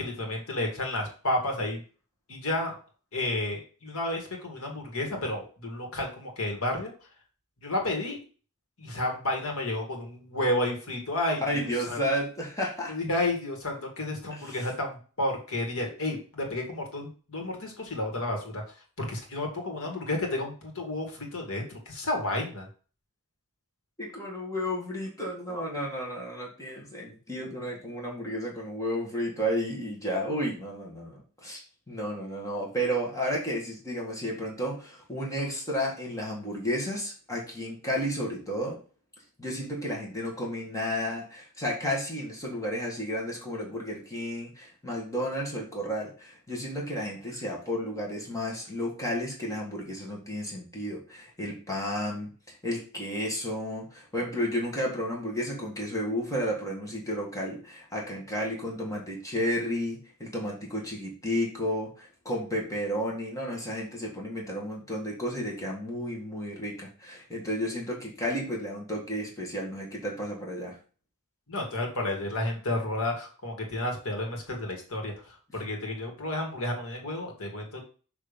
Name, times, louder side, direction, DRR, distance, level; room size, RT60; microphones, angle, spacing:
voice 1, 0.0-1.8 2.3-2.8 3.1-6.9 7.6-8.2 8.8-12.0 12.9-18.6 19.0-22.7 71.5-77.8, left 1 dB, 65° left, 2 dB, 2.0 m, -31 dB
voice 2, 11.4-12.9 14.4-14.6 24.0-31.6 31.9-38.8 39.4-52.3 52.6-70.8, equal, 15° left, -3 dB, 1.7 m, -32 dB
6.7 x 3.2 x 5.1 m, 0.39 s
head